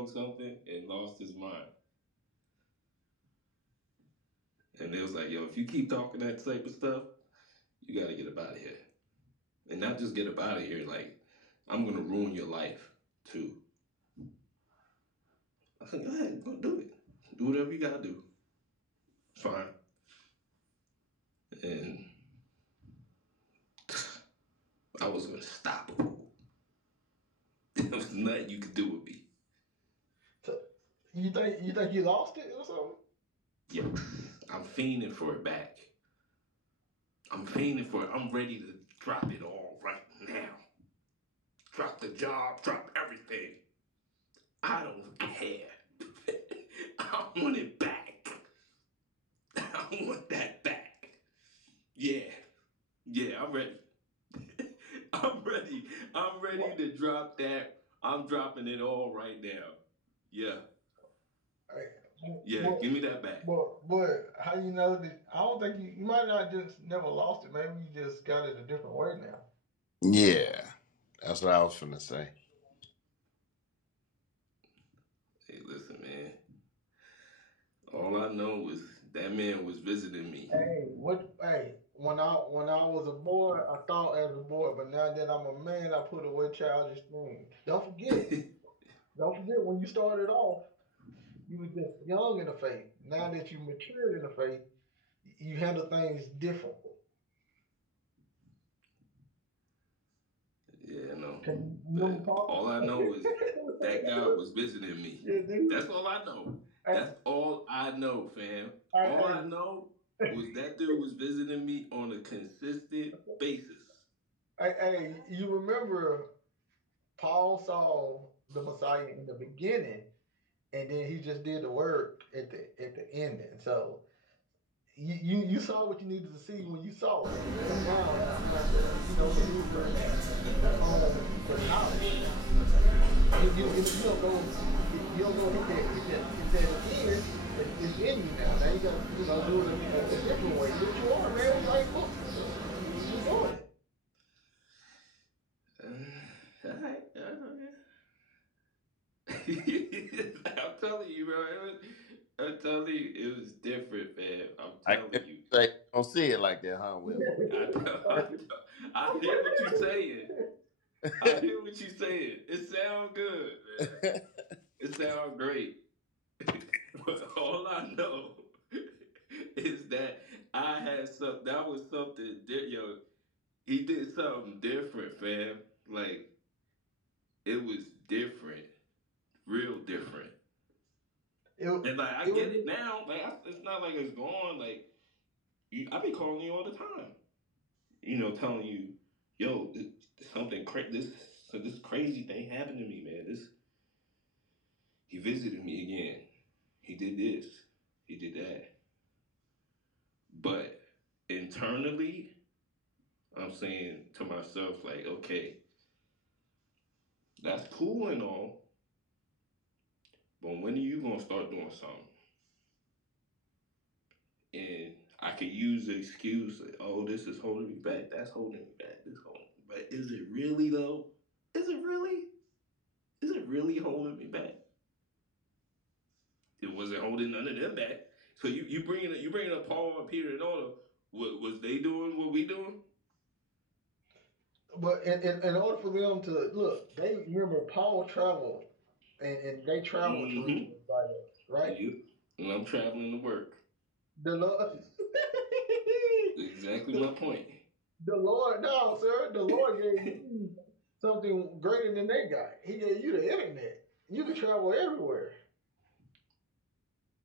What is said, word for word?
something and lost his mind. And they was like, yo, if you keep talking that type of stuff, you gotta get up out of here. And not just get up out of here, like, I'm gonna ruin your life too. I said, go ahead, go do it. Do whatever you gotta do. It's fine. And I was unstoppable. There was nothing you could do with me. So you think you think you lost it or something? Yeah, I'm fiending for it back. I'm fiending for it. I'm ready to drop it all right now. Drop the job, drop everything. I don't care. I want it back. I want that back. Yeah, yeah, I'm ready. I'm ready. I'm ready what? to drop that. I'm dropping it all right now. Yeah. Hey. Yeah, but, give me that back. But, but how you know that? I don't think you, you might not just never lost it. Maybe you just got it a different way now. Yeah, that's what I was finna say. Hey, listen, man. All I know is that man was visiting me. Hey, what? Hey, when I when I was a boy, I thought as a boy, but now that I'm a man, I put away childish things. Don't forget. Don't forget when you started off. You were just young in the faith. Now that you matured in the faith, you handle things differently. Yeah, no. But all I know is that God was visiting me. Yeah, that's all I know. That's all I know, fam. All I know was that dude was visiting me on a consistent basis. Hey, hey, you remember Paul saw the Messiah in the beginning, and then he just did the work at the at the ending. So you you, you saw what you needed to see when you saw it. And now, you know, maneuver um, for knowledge. You, you, you don't go you don't go hit that hit that hit that end. It's in you now. Now you got to you know do it a, a different way. What you are, man? Like, look, you're doing it. Uh, all right, all right. I'm telling you, bro. It was, I'm telling you, it was different, man. I'm telling I, you. I don't see it like that, huh, Will? I, know, I, know. I hear what you're saying. I hear what you're saying. It sounds good, man. It sounds great. But all I know is that I had something. That was something. Yo, he did something different, fam. Like, it was different. Real different. It, and like I it get was, it now. Like I, it's not like it's gone. Like you, I be calling you all the time. You know, telling you, yo, this, something crazy. This so this crazy thing happened to me, man. This he visited me again. He did this. He did that. But internally, I'm saying to myself, like, okay, that's cool and all. But when are you gonna start doing something? And I could use the excuse, like, oh, this is holding me back, that's holding me back, this holding me back. Is it really though? Is it really? Is it really holding me back? It wasn't holding none of them back. So you you bringing you bringing up Paul and Peter and all of what was they doing? What we doing? But in, in, in order for them to look, they remember Paul traveled. And, and they travel mm-hmm. to right? Yep. And I'm traveling to work. The Lord. Exactly my point. The Lord, no, sir. The Lord gave you something greater than they got. He gave you the internet. You can travel everywhere.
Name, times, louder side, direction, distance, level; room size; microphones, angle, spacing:
voice 1, 0.0-1.7 4.7-7.1 7.9-8.8 9.7-12.9 13.2-13.5 14.2-14.3 15.8-16.9 17.2-18.2 19.4-19.7 20.1-20.2 21.6-22.1 22.9-23.0 23.9-24.2 24.9-26.2 27.8-29.2 33.7-35.9 37.3-40.6 41.7-43.6 44.6-48.4 49.5-50.9 52.0-52.5 53.1-53.8 54.6-57.7 58.0-59.7 60.3-60.6 62.4-63.4 75.5-76.4 77.0-77.5 77.9-80.7 88.1-88.4 88.8-89.0 91.3-91.4 100.8-101.6 102.0-102.2 102.5-103.2 103.8-105.2 105.7-106.5 106.9-108.7 109.0-109.8 110.3-113.8 118.5-118.6 144.8-145.1 145.8-147.8 149.3-155.4 157.5-158.2 158.5-160.2 161.2-164.0 164.8-165.7 166.4-166.5 166.9-168.3 168.7-168.9 169.3-173.0 173.7-176.2 177.5-178.6 179.5-180.3 181.8-184.8 185.7-187.1 188.0-188.9 189.4-189.9 190.2-193.5 195.1-196.2 196.8-197.6 198.1-198.7 200.3-200.8 201.3-202.3 203.3-205.5 207.4-208.6 210.4-212.1 214.5-219.3 219.7-221.0 221.5-222.2 223.2-224.5 226.6-228.1 228.4-230.8 231.1-232.7 240.0-240.7 241.6-241.9 242.4-243.5 246.4-247.6 249.5-249.6 250.0-250.1, right 1 dB, 70° right, 2.3 m, -36 dB
voice 2, 31.1-32.9 56.5-56.7 61.7-61.9 62.2-62.8 63.4-69.4 80.5-88.2 89.2-90.6 91.5-94.6 95.4-96.7 101.4-102.5 102.8-104.4 105.2-105.7 106.8-107.0 108.9-109.5 110.2-110.3 110.9-111.0 114.6-116.2 117.2-120.0 120.7-122.0 122.3-124.0 125.0-127.3 127.6-129.9 130.8-132.5 133.0-134.7 134.9-137.3 137.5-142.5 142.8-143.6 157.0-157.7 158.0-158.2 158.8-160.0 160.3-160.4 181.6-181.9 182.2-182.6 234.7-238.6 239.2-240.5 240.9-241.2 241.5-241.7 244.2-244.8 245.1-246.3 246.9-247.0 248.0-250.5 251.0-253.8 254.1-255.4, right 2 dB, 45° right, 1.1 m, -32 dB
voice 3, 70.0-70.7 71.2-72.3 154.9-155.0 155.5-157.2 161.0-161.3 163.8-164.2, left 5 dB, 35° left, 0.3 m, -28 dB
sound 1, 127.2-143.5, right 1 dB, 20° right, 1.3 m, -30 dB
7.1 x 4.3 x 3.7 m
head